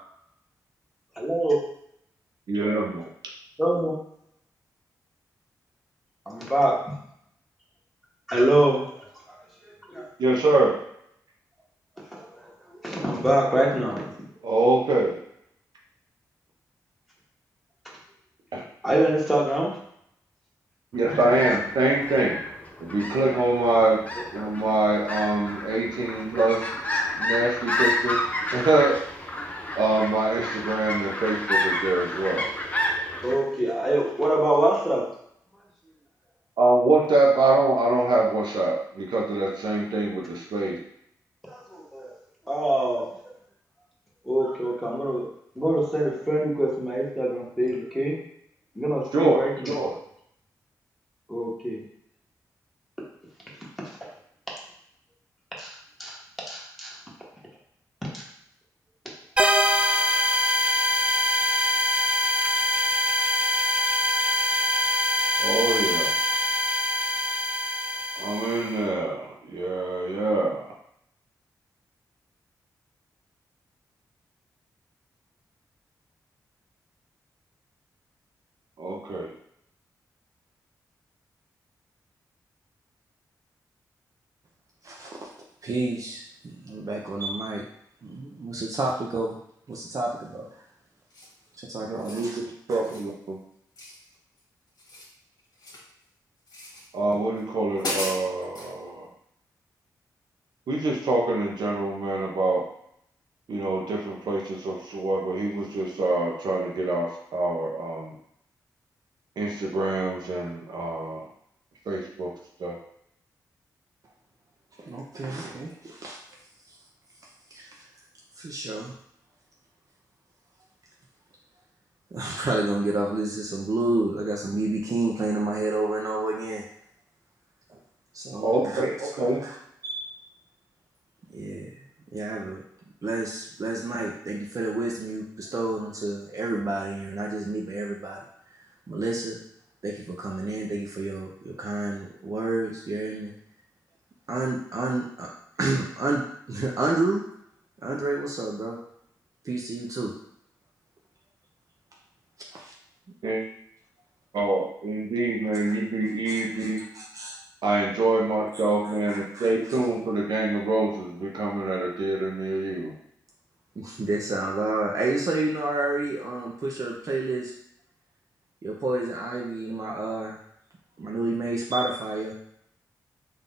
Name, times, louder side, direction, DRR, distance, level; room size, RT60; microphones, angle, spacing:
voice 1, 1.2-1.6 3.6-4.0 6.3-6.7 8.3-8.9 9.3-9.4 9.9-10.0 12.2-12.5 12.8-14.1 18.8-19.7 21.1-21.2 33.2-35.0 41.5-42.1 42.5-43.3 44.2-45.2 45.5-48.1 48.7-49.7 51.3-51.8 55.6-55.7 56.0-56.2 56.5-57.0 58.1-58.2, right 1 dB, ahead, -4 dB, 1.6 m, -24 dB
voice 2, 2.5-3.1 10.2-10.8 14.4-15.2 18.5-18.6 20.9-22.4 22.8-24.0 24.3-26.7 27.2-28.2 28.5-29.0 29.8-32.5 36.6-40.8 49.1-49.4 49.7-49.9 65.4-66.1 68.1-70.7 78.8-79.3 91.8-92.3 92.7-93.4 96.9-99.1 100.7-102.7 103.5-108.2 109.4-111.2 111.9-112.3 112.6-112.8 128.4-129.4 153.2-153.4 154.3-156.8 157.6-162.9, right 2 dB, 80° right, -2 dB, 0.9 m, -25 dB
sound 1, 21.0-33.4, left 1 dB, 20° left, 0.8 m, -30 dB
sound 2, 59.4-68.7, left 1 dB, 15° right, 0.4 m, -24 dB
voice 3, 84.8-85.3 85.6-87.6 88.0-89.4 89.7-90.6 91.6-92.4 92.7-92.8 114.8-116.2 116.7-116.8 117.5-117.8 118.4-118.9 122.1-126.6 127.7-127.8 128.1-128.8 129.4-129.6 129.8-130.1 131.3-131.8 132.1-132.6 133.0-138.2 138.9-139.4 139.8-143.3 144.3-145.3 145.6-147.2 147.8-148.8 149.4-150.1 152.5-152.7 155.5-155.8 156.3-156.4 156.6-157.4 158.8-159.8 163.8-167.5 168.6-170.4 171.0-172.3, right 2 dB, 50° right, -2 dB, 0.7 m, -30 dB
sound 3, 91.1-91.5 91.9-92.3 92.7-93.1 93.8-94.4 94.7-95.9 96.5-96.9 97.4-97.5 97.8-98.7, left 1 dB, 70° left, 1.4 m, -36 dB
3.9 x 2.7 x 3.8 m, 0.71 s
cardioid pair, 60°, 7 cm